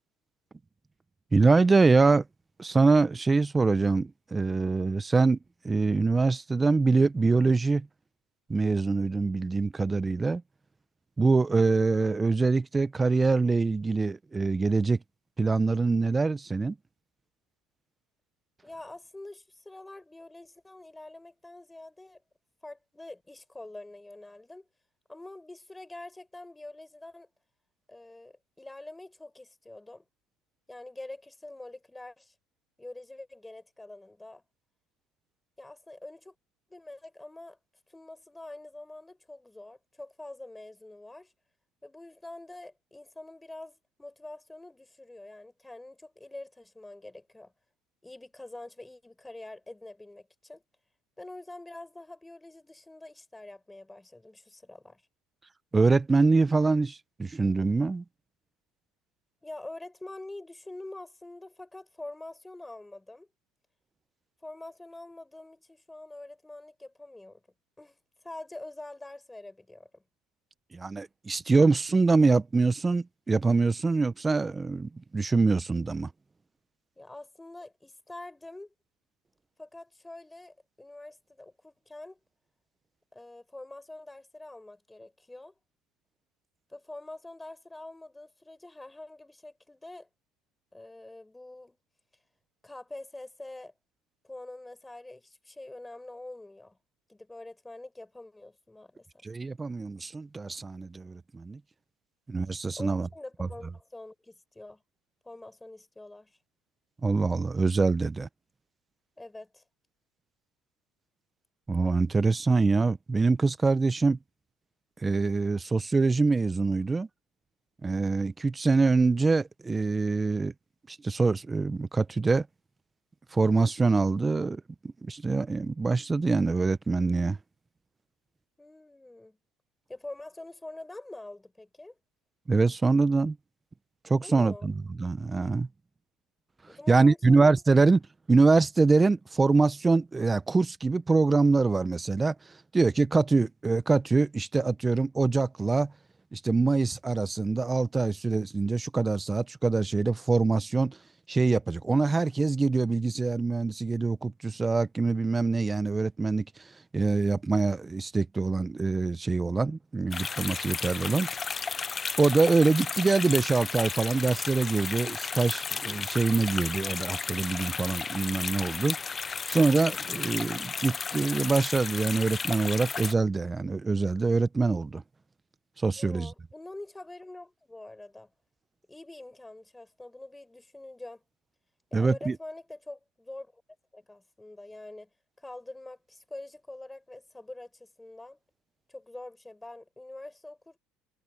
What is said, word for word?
İlayda ya sana şeyi soracağım. Ee, sen e, üniversiteden bili- biyoloji mezunuydun bildiğim kadarıyla. Bu e, özellikle kariyerle ilgili e, gelecek planların neler senin? Ya aslında şu sıralar biyolojiden ilerlemekten ziyade farklı iş kollarına yöneldim. Ama bir süre gerçekten biyolojiden e, ilerlemeyi çok istiyordum. Yani gerekirse moleküler biyoloji ve genetik alanında. Ya aslında önü çok bir meslek ama tutunması da aynı zamanda çok zor. Çok fazla mezunu var. Ve bu yüzden de insanın biraz motivasyonu düşürüyor. Yani kendini çok ileri taşıman gerekiyor. İyi bir kazanç ve iyi bir kariyer edinebilmek için. Ben o yüzden biraz daha biyoloji dışında işler yapmaya başladım şu sıralar. Öğretmenliği falan hiç düşündün mü? Ya öğretmenliği düşündüm aslında fakat formasyon almadım. Formasyon almadığım için şu an öğretmenlik yapamıyorum. Sadece özel ders verebiliyorum. Yani istiyor musun da mı yapmıyorsun, yapamıyorsun yoksa e, düşünmüyorsun da mı? Ya aslında isterdim fakat şöyle üniversitede okurken e, formasyon dersleri almak gerekiyor. Ve formasyon dersleri almadığın sürece herhangi bir şekilde e, bu K P S S puanın vesaire hiçbir şey önemli olmuyor. Gidip öğretmenlik yapamıyorsun maalesef. Şey yapamıyor musun dershanede öğretmenlik? Üniversite Onun sınavı için de fazla. formasyonluk istiyor. Formasyon istiyorlar. Allah Allah, özel de. Evet. O enteresan ya. Benim kız kardeşim eee, sosyoloji mezunuydu. iki üç sene önce eee, işte so- eee, Katü'de formasyon aldı. İşte e, başladı yani öğretmenliğe. Hmm. Ya formasyonu sonradan mı aldı peki? Evet, sonradan. Çok sonradan Oo. aldı. Ha. O zaman Yani gerçekten üniversitelerin üniversitelerin formasyon e, yani kurs gibi programları var mesela. Diyor ki Katü e, Katü işte atıyorum Ocak'la işte Mayıs arasında altı ay süresince şu kadar saat şu kadar şeyle formasyon şey yapacak. Ona herkes geliyor, bilgisayar mühendisi geliyor, hukukçusu, hakimi bilmem ne, yani öğretmenlik e, yapmaya istekli olan, e, şeyi olan, e, diploması yeterli olan. O da öyle gitti geldi beş altı ay falan derslere girdi. Staj e, şeyine girdi. O da haftada bir gün falan bilmem ne oldu. Sonra e, gitti başladı yani öğretmen olarak özelde, yani ö- özelde öğretmen oldu Oo. sosyolojide. Bundan hiç haberim yoktu bu arada. İyi bir imkanmış aslında. Bunu bir düşüneceğim. Ya Evet, bir öğretmenlik de çok zor bir meslek aslında. Yani kaldırmak psikolojik olarak ve sabır açısından çok zor bir şey. Ben üniversite okurken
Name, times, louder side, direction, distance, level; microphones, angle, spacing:
voice 1, 1.3-2.2 2.6-5.4 5.6-7.9 8.5-10.4 11.2-15.0 15.4-16.7 55.7-58.0 70.7-76.1 99.2-101.6 102.3-103.1 107.0-108.3 111.7-114.2 115.0-117.1 117.8-120.5 120.9-122.5 123.3-127.4 132.5-133.4 134.0-135.7 136.9-138.0 138.3-142.3 142.7-145.9 146.3-151.0 151.3-156.4 156.9-161.3 162.2-169.0 169.5-175.0 175.8-176.3 181.9-182.4, right 3 dB, 20° right, 0.9 m, -24 dB
voice 2, 18.6-22.2 22.6-24.7 25.1-27.3 27.9-30.0 30.7-32.3 32.8-34.4 35.6-36.3 36.7-37.6 37.9-41.3 41.8-47.5 48.0-50.6 51.2-55.0 59.4-63.3 64.4-67.4 67.8-68.0 68.2-70.0 77.0-78.7 79.6-82.2 83.1-85.5 86.7-90.1 90.7-91.8 92.6-93.7 94.2-96.8 97.1-99.3 102.8-104.8 105.2-106.4 109.2-109.6 128.6-129.4 129.9-131.9 134.2-134.7 136.7-137.4 176.0-178.3 178.9-181.2 181.9-183.6 183.9-185.1 185.4-188.4 188.9-190.8, left 2 dB, 10° left, 4.6 m, -45 dB
sound 1, 160.1-173.1, left 5 dB, 30° left, 0.4 m, -34 dB
supercardioid pair, 90°, 0 cm